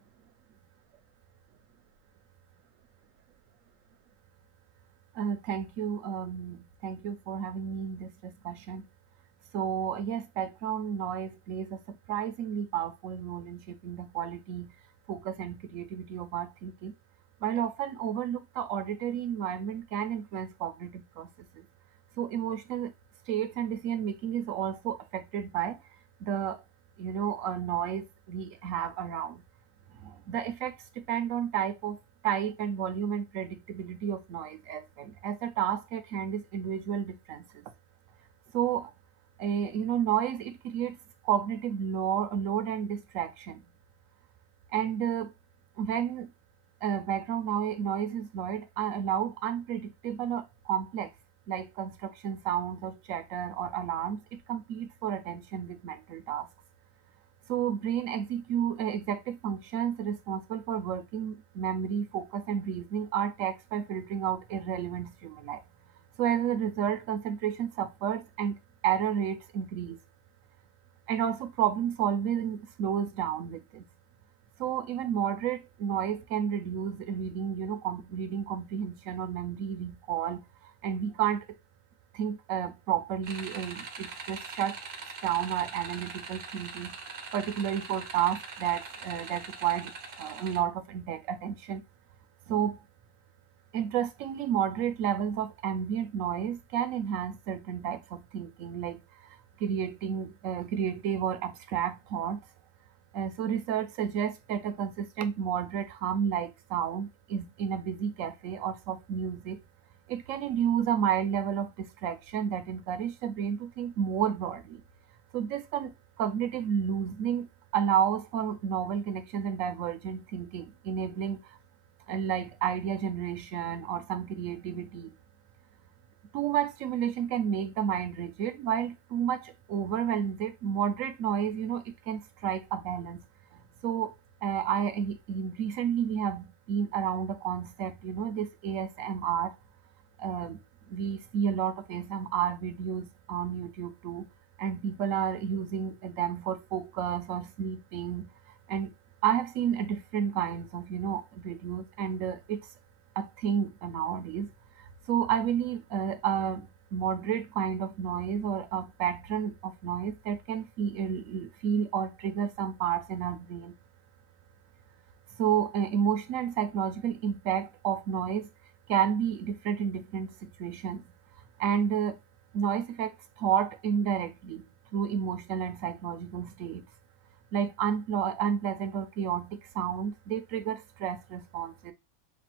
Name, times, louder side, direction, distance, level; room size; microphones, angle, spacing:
voice 1, 5.1-8.9 9.5-14.7 15.1-16.9 17.4-21.7 22.2-22.9 23.3-25.8 26.2-26.6 27.0-29.4 30.0-30.8 31.1-32.0 32.2-37.7 38.5-38.9 39.4-41.0 41.2-43.7 44.7-45.3 45.8-46.3 46.8-51.1 51.5-56.5 57.5-65.6 66.2-68.6 68.8-70.0 71.1-73.9 74.6-80.4 80.8-81.5 82.1-84.8 85.2-87.0 87.3-89.9 90.2-91.8 92.5-92.8 93.7-102.4 103.1-109.6 110.1-114.8 115.3-115.9 116.2-117.5 117.7-121.6 122.1-125.1 126.3-133.3 133.8-134.1 134.4-139.6 140.2-140.6 140.9-144.3 144.6-148.3 148.7-148.9 149.2-152.6 153.2-154.5 155.1-163.8 165.4-168.5 168.9-171.1 171.6-172.2 172.5-173.1 173.4-174.7 174.9-176.8 177.5-181.9, right 9 dB, 70° right, 0.9 m, -31 dB
sound 1, 83.2-90.6, right 4 dB, 50° right, 0.7 m, -42 dB
3.3 x 2.4 x 4.4 m
omnidirectional pair, 1.5 m